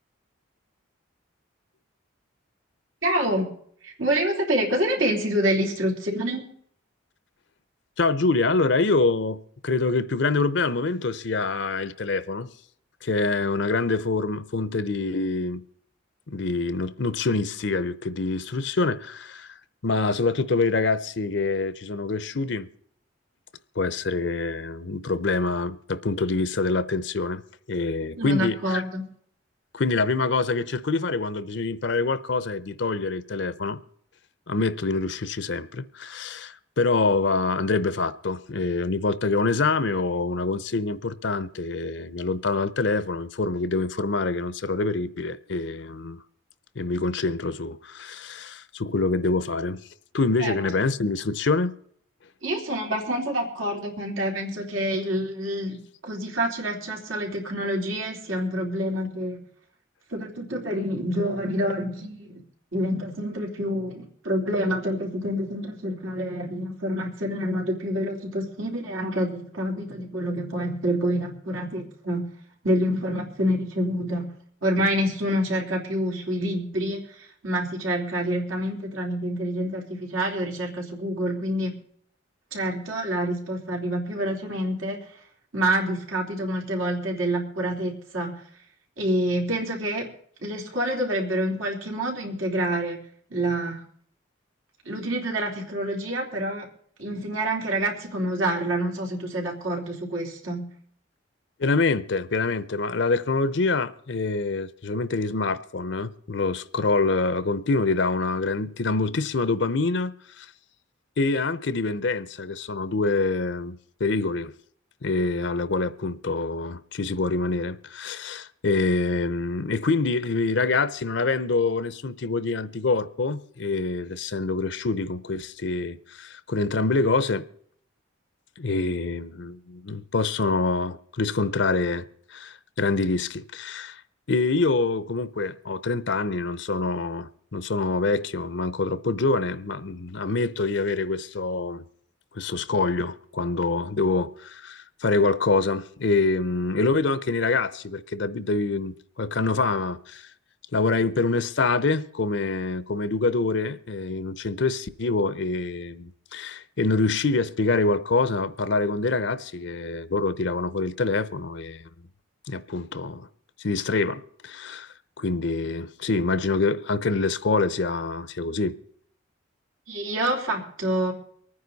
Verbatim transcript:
Ciao, volevo sapere cosa ne pensi tu dell'istruzione? Ciao Giulia, allora io credo che il più grande problema al momento sia il telefono, che è una grande form- fonte di, di no- nozionistica più che di istruzione, ma soprattutto per i ragazzi che ci sono cresciuti può essere un problema dal punto di vista dell'attenzione. E Sono quindi d'accordo. quindi la prima cosa che cerco di fare quando ho bisogno di imparare qualcosa è di togliere il telefono. Ammetto di non riuscirci sempre, però va- andrebbe fatto. E ogni volta che ho un esame o una consegna importante, eh, mi allontano dal telefono, mi informo chi devo informare che non sarò reperibile e, e mi concentro su, su quello che devo fare. Tu invece che ne Certo. pensi dell'istruzione? Io sono abbastanza d'accordo con te, penso che il, il così facile accesso alle tecnologie sia un problema che, soprattutto per i giovani d'oggi, diventa sempre più problema perché si tende sempre a cercare l'informazione nel modo più veloce possibile, anche a discapito di quello che può essere poi l'accuratezza dell'informazione ricevuta. Ormai nessuno cerca più sui libri, ma si cerca direttamente tramite intelligenze artificiali o ricerca su Google, quindi certo la risposta arriva più velocemente, ma a discapito molte volte dell'accuratezza. E penso che le scuole dovrebbero in qualche modo integrare la- l'utilizzo della tecnologia, però insegnare anche ai ragazzi come usarla. Non so se tu sei d'accordo su questo. Pienamente, pienamente, ma la tecnologia, eh, specialmente gli smartphone, eh, lo scroll continuo ti dà una gran- ti dà moltissima dopamina e anche dipendenza, che sono due pericoli eh, alla quale appunto ci si può rimanere. E, e quindi i ragazzi, non avendo nessun tipo di anticorpo ed essendo cresciuti con questi, con entrambe le cose, e mh, possono riscontrare grandi rischi. E io comunque ho trenta anni, non sono, non sono vecchio, manco troppo giovane, ma mh, ammetto di avere questo, questo scoglio quando devo fare qualcosa e, mh, e lo vedo anche nei ragazzi perché da, da- qualche anno fa lavorai per un'estate come, come educatore eh, in un centro estivo e e non riuscivi a spiegare qualcosa, a parlare con dei ragazzi che loro tiravano fuori il telefono e, e appunto si distraevano. Quindi sì, immagino che anche nelle scuole sia, sia così. Io ho fatto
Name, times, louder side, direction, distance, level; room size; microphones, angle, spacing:
voice 1, 3.0-3.5 3.8-6.5 28.2-29.0 50.4-50.6 52.4-59.4 60.1-62.4 62.7-72.3 72.6-74.3 74.6-81.7 82.5-85.0 85.5-88.4 89.0-90.1 90.4-93.0 93.3-93.8 94.9-96.7 97.0-100.6 169.9-171.1, equal, 80° right, 3.5 m, -27 dB
voice 2, 8.0-12.5 13.0-15.6 16.3-19.5 19.8-22.7 23.8-27.4 27.7-28.8 29.7-33.8 34.5-46.2 46.8-49.8 50.1-51.7 54.9-55.0 101.6-110.5 111.2-114.5 115.0-127.4 128.6-132.1 132.3-134.0 134.3-141.8 142.3-150.2 150.7-161.9 162.5-163.3 163.6-164.9 165.2-168.8, left 3 dB, 60° left, 0.6 m, -25 dB
24.0 x 9.6 x 4.1 m
head